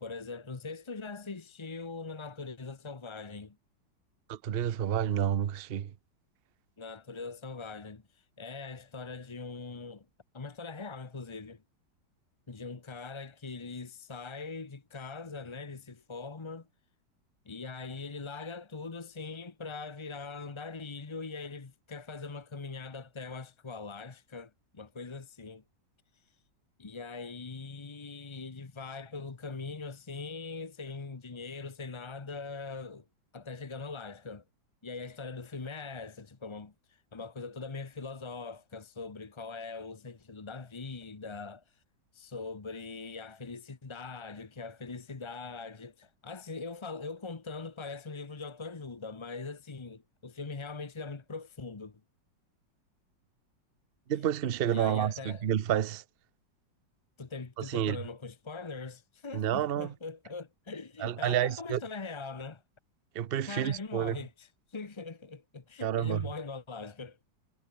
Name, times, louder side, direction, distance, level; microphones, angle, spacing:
voice 1, 0.0-3.6 6.8-10.1 10.3-11.6 12.5-16.7 17.5-25.6 26.8-33.0 33.3-34.4 34.8-41.6 42.1-52.0 54.7-55.5 57.2-62.6 63.5-67.2, left 4 dB, 30° left, 0.6 m, -42 dB
voice 2, 4.3-5.9 54.1-56.0 57.7-58.0 59.3-59.9 61.0-61.8 63.1-64.2 65.8-66.2, right 10 dB, 80° right, 0.5 m, -29 dB
omnidirectional pair, 2.1 m